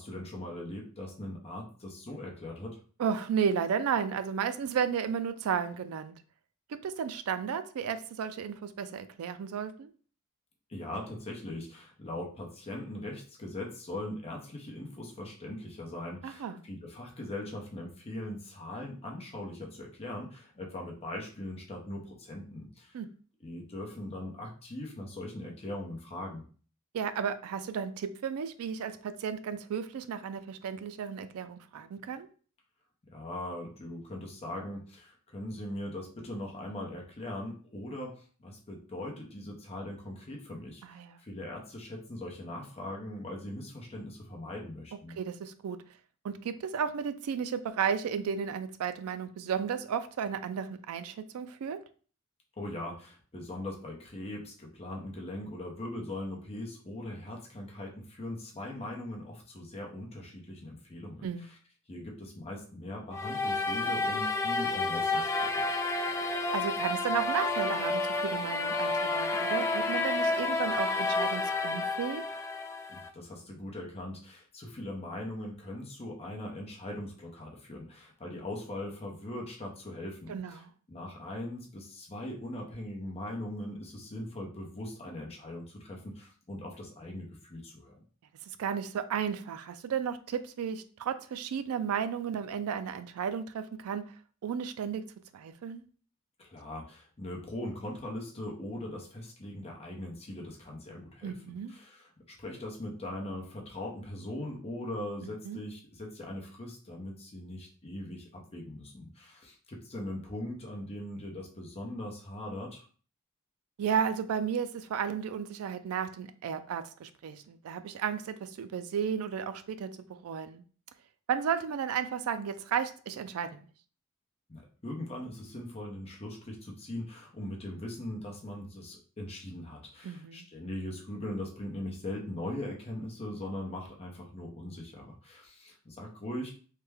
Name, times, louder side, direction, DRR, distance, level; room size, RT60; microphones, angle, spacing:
voice 1, 0.0-2.8 10.7-23.0 23.4-26.4 33.1-45.2 52.6-61.6 61.9-65.6 72.9-88.0 96.4-101.4 101.7-112.9 124.5-136.5, left 1 dB, 30° left, 0 dB, 0.7 m, -40 dB
voice 2, 3.0-6.2 6.7-9.9 16.2-16.6 22.9-23.1 26.9-32.3 40.8-41.2 45.2-45.8 46.2-51.8 61.2-61.5 66.5-72.2 80.3-80.7 88.6-94.1 94.4-95.0 95.3-95.8 101.2-101.7 105.5-105.6 113.8-120.6 121.3-123.6 130.0-130.5, right 7 dB, 80° right, 11 dB, 0.3 m, -33 dB
sound 1, 63.1-73.1, left 2 dB, 15° left, 0.3 m, -30 dB
3.3 x 2.1 x 3.4 m, 0.41 s
head